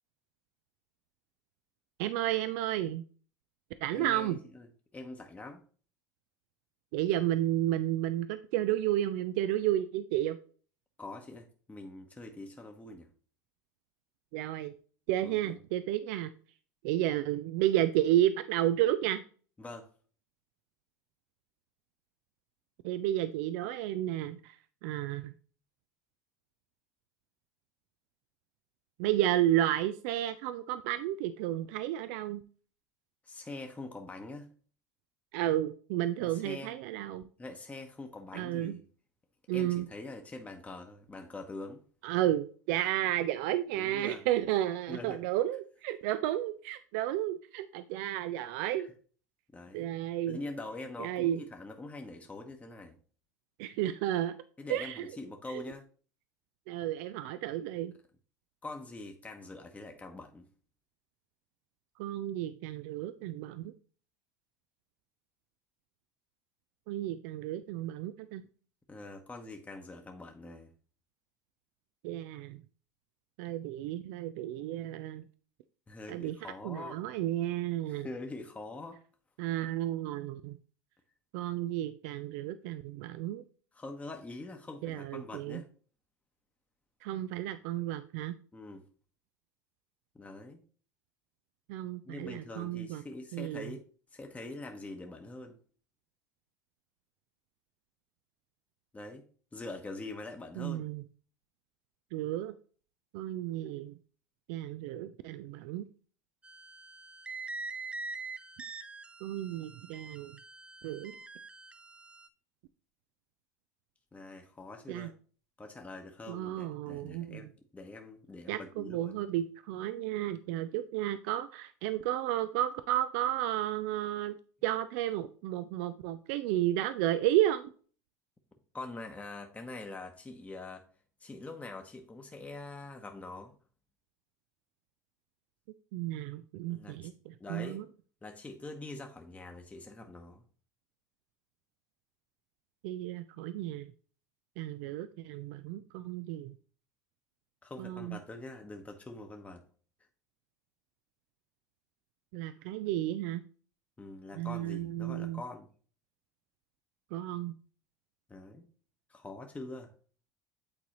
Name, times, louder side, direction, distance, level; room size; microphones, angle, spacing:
voice 1, 2.0-3.0 3.8-4.4 6.9-10.4 14.3-14.7 15.1-16.3 16.8-19.2 22.8-24.5 24.8-25.3 29.0-32.4 35.3-37.3 38.3-38.8 39.5-39.9 42.0-48.9 49.7-50.4 51.0-51.4 53.6-54.4 54.7-55.0 55.5-55.6 56.7-57.9 62.0-63.7 66.9-68.4 72.0-72.6 73.4-75.2 76.1-76.4 76.6-78.1 79.4-80.6 81.3-83.4 84.8-85.6 87.0-88.3 91.7-93.0 93.3-93.7 100.6-101.0 102.1-102.5 103.1-103.9 104.5-105.8 109.2-110.4 110.8-111.1 114.9-115.1 116.3-117.5 118.5-124.3 124.6-127.7 135.9-137.8 142.8-143.9 144.6-146.5 147.8-148.2 152.3-153.4 154.4-155.4 157.1-157.5, right 13 dB, 65° right, 0.4 m, -32 dB
voice 2, 3.9-4.7 4.9-5.6 11.0-13.1 15.2-15.5 19.6-19.9 33.2-34.5 36.2-36.7 37.4-38.8 39.5-41.8 43.7-44.2 44.9-45.2 48.8-48.9 49.5-49.9 50.3-53.0 54.6-55.9 58.6-60.5 68.9-70.7 75.9-77.0 77.9-79.0 83.7-85.7 88.5-88.9 90.1-90.6 92.0-95.6 98.9-99.3 99.5-100.9 114.1-115.1 115.6-119.2 128.7-130.9 131.2-133.5 136.7-137.1 137.4-137.8 138.2-140.4 147.6-149.6 154.0-155.7 158.3-158.7 159.1-159.9, left 2 dB, 15° left, 0.9 m, -44 dB
sound 1, 106.4-112.3, right 3 dB, 10° right, 0.5 m, -44 dB
8.7 x 4.0 x 3.0 m
hypercardioid pair, 75°, 10 cm